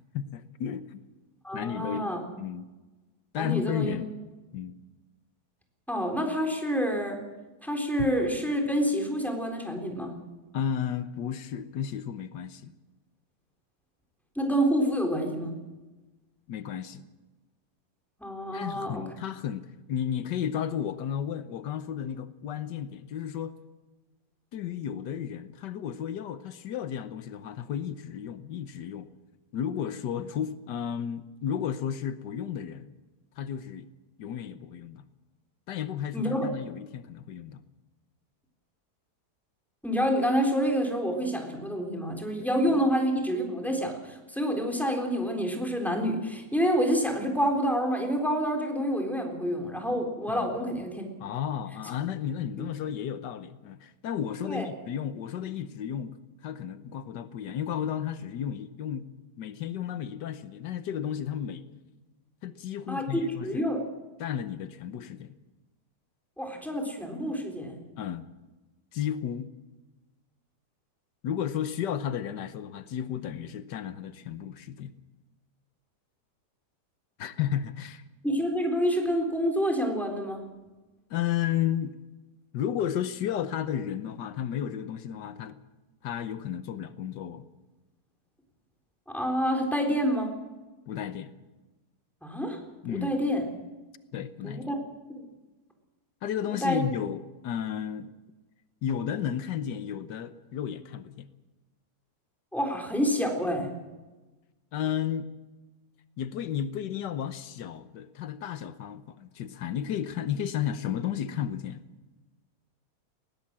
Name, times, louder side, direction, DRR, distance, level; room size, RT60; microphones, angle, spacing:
voice 1, 0.1-1.0 1.5-2.7 3.3-4.1 4.5-4.8 10.5-12.7 16.5-17.0 18.5-23.5 24.5-29.1 29.5-32.9 33.4-33.9 34.2-35.0 35.7-37.6 42.7-42.8 50.3-50.7 51.2-59.1 59.4-61.6 62.4-63.7 64.2-65.3 68.0-68.2 68.9-69.5 71.2-74.9 77.2-78.0 81.1-82.0 82.5-85.6 86.0-87.4 90.9-91.3 92.8-93.1 94.1-94.7 96.2-98.1 98.8-101.3 104.7-105.3 106.2-111.8, left 9 dB, 90° left, 12 dB, 1.6 m, -33 dB
voice 2, 1.4-2.2 3.4-4.0 5.9-7.2 7.6-10.1 14.4-15.5 18.2-19.0 36.1-36.5 39.8-51.1 52.6-52.7 54.4-54.7 62.9-63.8 66.4-67.8 78.2-80.4 89.1-90.3 92.2-92.6 92.9-93.4 94.4-94.8 95.1-95.2 96.4-96.8 102.5-103.7, equal, ahead, 2 dB, 3.9 m, -28 dB
20.5 x 17.5 x 7.5 m, 1.1 s
omnidirectional pair, 1.8 m